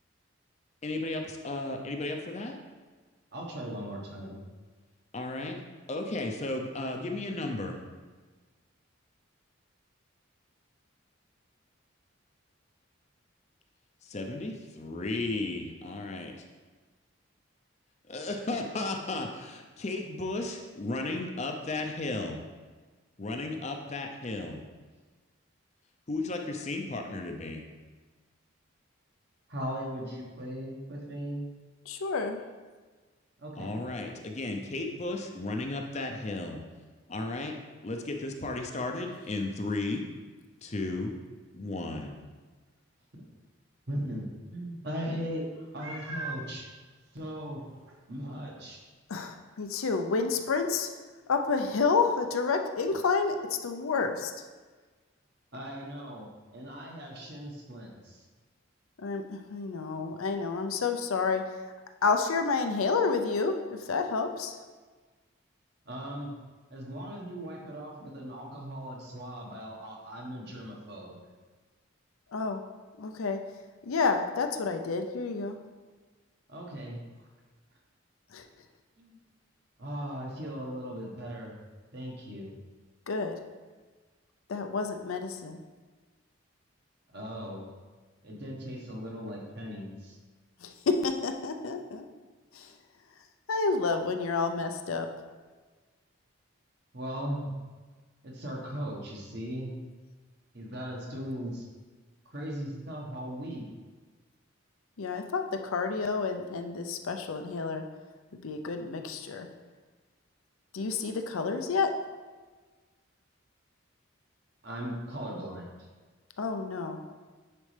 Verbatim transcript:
Anybody else? Uh, anybody up for that? All right. Okay. So uh, give me a number. seventy-three. All right. Kate Bush running up that hill. Running up that hill. Who would you like your scene partner to be? Holly, would you play with me? Okay. All right. Again, Kate Bush running up that hill. All right. Let's get this party started in three, two, one. I hate our coach so much. Me too. Wind sprints up a hill, a direct incline. It's the worst. I know, and I have shin splints. I, I know, I know. I'm so sorry. I'll share my inhaler with you if that helps. Um, as long as you wipe it off with an alcoholic swab, I'll, I'll, I'm a germaphobe. Oh, okay. Yeah, that's what I did. Here you go. Okay. Oh, I feel a little bit better. Thank you. Good. That wasn't medicine. Oh, it did taste a little like pennies. I love when you're all messed up. Well, it's our coach, you see. He's got us doing crazy stuff all week. Yeah, I thought the cardio and, and this special inhaler would be a good mixture. Do you see the colors yet? I'm colorblind. Oh, no.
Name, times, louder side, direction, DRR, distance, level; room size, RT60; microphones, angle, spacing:
voice 1, 0.8-2.6 5.1-5.6 5.9-7.8 14.0-16.3 18.1-22.4 23.2-24.6 26.1-27.6 33.6-36.6 37.1-37.5 37.8-40.0 40.6-41.2 41.5-42.2, left 2 dB, 35° left, 3 dB, 0.5 m, -34 dB
voice 2, 3.3-4.4 29.5-31.5 33.4-33.8 43.2-43.3 43.9-46.6 47.1-47.6 48.1-48.8 55.5-56.3 56.5-58.2 65.8-66.3 66.7-71.2 76.5-77.0 79.0-79.2 79.8-81.6 81.9-82.5 87.1-87.7 88.2-90.2 96.9-97.5 98.2-99.7 100.5-101.7 102.2-103.6 114.6-115.8, equal, 50° right, -2 dB, 1.3 m, -38 dB
voice 3, 31.9-32.4 49.1-50.9 51.3-54.4 59.0-61.5 62.0-64.6 72.3-72.6 73.0-73.4 73.8-75.6 78.3-78.5 83.1-83.4 84.5-85.6 90.6-92.0 92.5-92.7 93.5-95.1 105.0-107.8 108.4-109.5 110.7-112.0 116.4-117.0, left 4 dB, 85° left, 6 dB, 0.5 m, -29 dB
Meow, 45.8-46.5 47.3-47.4 47.8-48.0 51.9-52.0, right 2 dB, 85° right, 1.1 m, -39 dB
9.8 x 4.2 x 3.3 m, 1.4 s
head